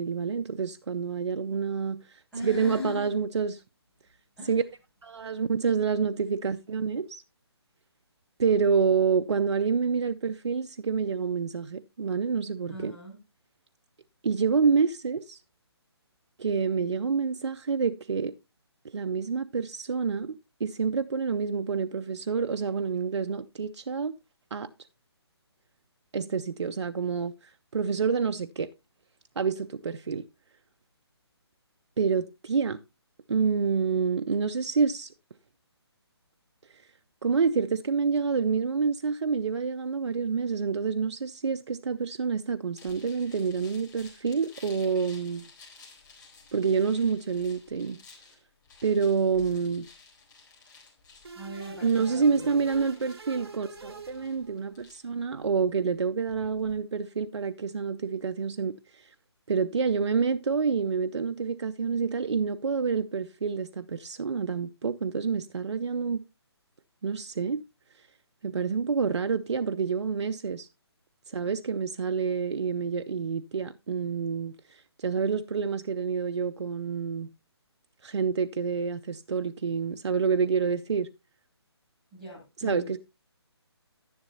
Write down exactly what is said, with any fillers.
¿vale? Entonces, cuando hay alguna... Sí que tengo apagadas Ah, muchas... Sí que tengo apagadas muchas de las notificaciones, pero cuando alguien me mira el perfil sí que me llega un mensaje, ¿vale? No sé por qué. ah, Y llevo meses que me llega un mensaje de que la misma persona, y siempre pone lo mismo, pone profesor, o sea, bueno, en inglés, ¿no? Teacher at este sitio, o sea, como profesor de no sé qué, ha visto tu perfil. Pero tía, mm, no sé si es... ¿Cómo decirte? Es que me han llegado el mismo mensaje, me lleva llegando varios meses, entonces no sé si es que esta persona está constantemente mirando mi perfil o... Porque yo no uso mucho el LinkedIn, pero mm, a mí me parece no sé una si me está locura. mirando el perfil constantemente una persona o que le tengo que dar algo en el perfil para que esa notificación se... Pero tía, yo me meto y me meto en notificaciones y tal y no puedo ver el perfil de esta persona tampoco, entonces me está rayando un... No sé, me parece un poco raro, tía, porque llevo meses, ¿sabes? Que me sale y me... lle- Y tía, mm, ya sabes los problemas que he tenido yo con gente que hace stalking, ¿sabes lo que te quiero decir? Ya, ¿Sabes? Que es...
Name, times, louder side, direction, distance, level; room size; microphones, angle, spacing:
voice 1, 0.0-3.6 4.5-4.6 5.0-7.2 8.4-12.9 14.2-15.4 16.4-18.3 18.8-24.1 24.5-24.7 26.1-28.7 29.4-30.2 32.0-32.8 33.3-35.1 37.2-45.5 46.5-48.0 48.8-49.9 51.8-59.1 59.5-66.2 67.0-67.6 68.4-70.7 71.3-77.3 78.0-81.1 82.6-83.0, right 5 dB, 85° right, 0.5 m, -28 dB
voice 2, 2.3-3.1 4.4-4.7 12.7-13.2 51.3-52.7 82.1-83.0, left 1 dB, ahead, 7.4 m, -40 dB
sound 1, 42.8-56.7, left 4 dB, 45° left, 3.9 m, -54 dB
sound 2, 51.2-54.8, right 4 dB, 60° right, 1.9 m, -45 dB
11.5 x 10.0 x 2.7 m
hypercardioid pair, 160°, 14 cm